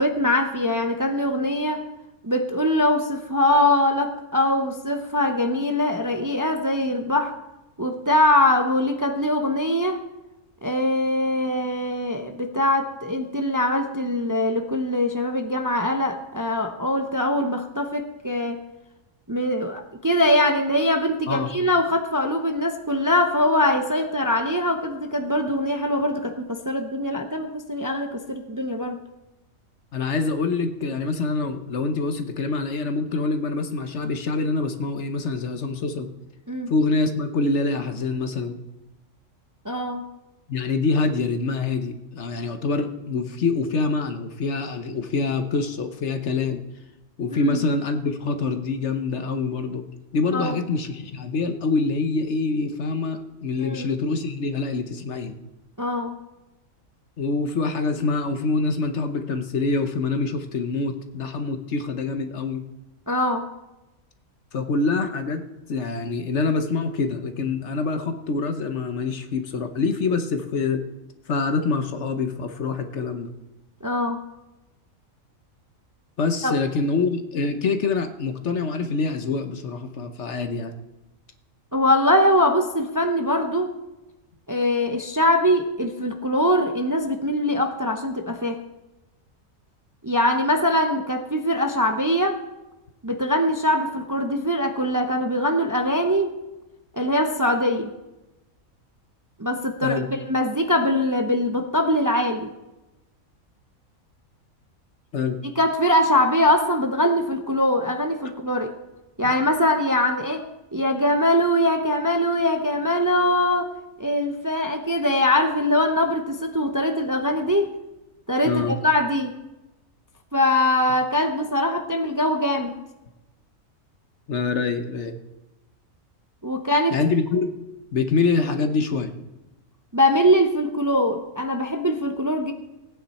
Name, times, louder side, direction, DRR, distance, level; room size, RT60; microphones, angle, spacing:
voice 1, 0.0-1.8 2.2-7.3 7.8-10.0 10.6-18.6 19.3-29.0 36.5-36.7 39.6-40.1 47.3-47.6 50.3-50.6 53.6-53.9 55.8-56.2 63.1-63.5 73.8-74.2 76.4-76.6 81.7-83.7 84.5-88.6 90.0-92.4 93.0-96.3 96.9-97.9 99.4-102.5 105.6-108.7 109.2-110.5 110.7-117.7 118.3-119.3 120.3-122.7 126.4-127.0 129.9-132.5, left 1 dB, 20° right, 5 dB, 0.6 m, -22 dB
voice 2, 29.9-36.1 36.7-38.6 40.5-46.7 47.2-49.9 50.1-55.4 57.2-62.6 64.5-70.8 71.3-73.3 76.2-80.7 99.8-100.1 105.1-105.4 109.2-109.3 118.4-118.8 124.3-125.2 126.9-127.5 127.9-129.1, left 4 dB, 60° left, 7 dB, 1.2 m, -25 dB
17.0 x 9.2 x 4.3 m, 1.0 s
omnidirectional pair, 1.4 m